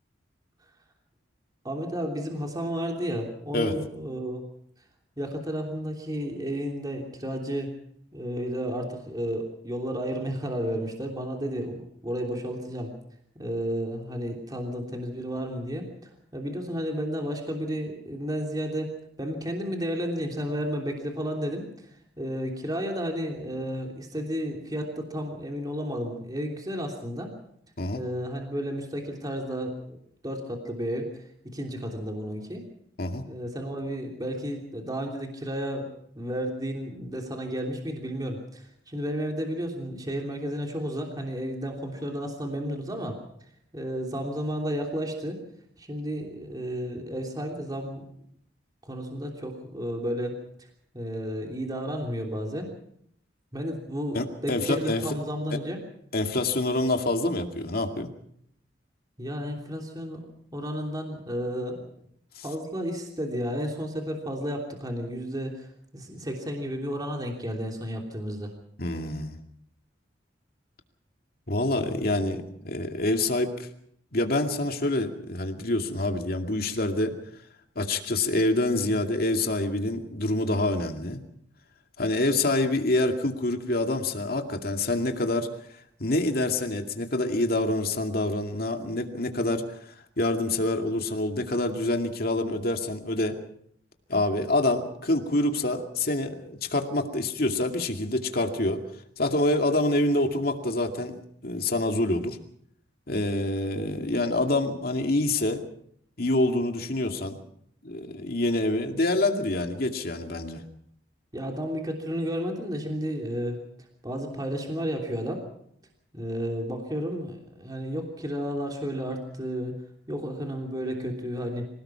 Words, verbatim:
Ahmet abi bizim Hasan vardı ya Evet. onun e, yaka tarafındaki evinde kiracı e, ile artık e, yolları ayırmaya karar vermişler. Bana dedi orayı boşaltacağım. E, hani tanıdığın temiz biri var mı diye. Ya biliyorsun hani benden başka birinden ziyade ben kendim mi değerlendireyim sen verme bekle falan dedim. E, kiraya da hani e, istediği fiyatta tam emin olamadım. Ev güzel aslında. Hı E, hı. Hani böyle müstakil tarzda dört katlı bir ev. İkinci katında bununki. Hı hı. Ee, sen o evi belki daha önce de kiraya verdiğinde sana gelmiş miydi bilmiyorum. Şimdi benim evde biliyorsun şehir merkezine çok uzak. Hani evden komşulardan aslında memnunuz ama e, zam zamanında yaklaştı. Şimdi e, ev sahibi de zam konusunda çok e, böyle e, iyi davranmıyor bazen. Ben de bu En- denk Enfla, geldi tam enfla, zamdan e- önce. enflasyon oranından fazla mı yapıyor? Ne yapıyor? Ya enflasyon oranından e, fazla istedi ya. En son sefer fazla yaptık hani yüzde seksen gibi bir orana denk geldi en son yaptığımızda. Hmm. Valla yani e, ev sahip ya ben sana şöyle hani biliyorsun abi yani bu işlerde açıkçası evden ziyade ev sahibinin durumu daha önemli. Hani ev sahibi eğer kıl kuyruk bir adamsa hakikaten sen ne kadar ne edersen et, ne kadar iyi davranırsan davran, na- ne, ne kadar yardımsever olursan ol, ne kadar düzenli kiralarını ödersen öde. Abi adam kıl kuyruksa seni çıkartmak da istiyorsa bir şekilde çıkartıyor. Zaten o ev, adamın evinde oturmak da zaten e, sana zul olur. Ee, yani adam hani iyiyse, iyi olduğunu düşünüyorsan e, yeni evi değerlendir yani geç yani bence. Ya adam bir kötülüğünü görmedim de şimdi e, bazı paylaşımlar yapıyor adam. E, bakıyorum yani yok kiralar şöyle arttı, yok ekonomi böyle kötü hani.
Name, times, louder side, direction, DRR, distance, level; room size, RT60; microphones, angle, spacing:
voice 1, 1.6-4.4 5.2-7.7 8.1-12.9 13.3-15.9 16.3-21.6 22.2-27.3 27.9-30.0 30.2-31.1 31.4-32.6 33.3-35.9 36.1-43.2 43.7-45.4 45.8-48.0 48.9-50.4 50.9-52.7 53.5-55.8 59.2-60.2 60.5-61.8 62.4-65.7 65.9-68.5 111.3-113.6 114.0-115.4 116.1-119.7 120.1-121.7, equal, 20° right, 1 dB, 3.1 m, -32 dB
voice 2, 54.1-55.1 56.1-58.1 62.4-62.5 68.8-69.4 71.5-73.5 74.1-77.1 77.8-81.2 82.0-85.5 86.0-89.8 90.2-93.4 94.1-98.8 99.2-102.4 103.1-105.6 106.2-107.4 107.8-110.6, left 2 dB, 55° left, 4 dB, 2.3 m, -26 dB
26.0 x 18.5 x 5.8 m, 0.68 s
head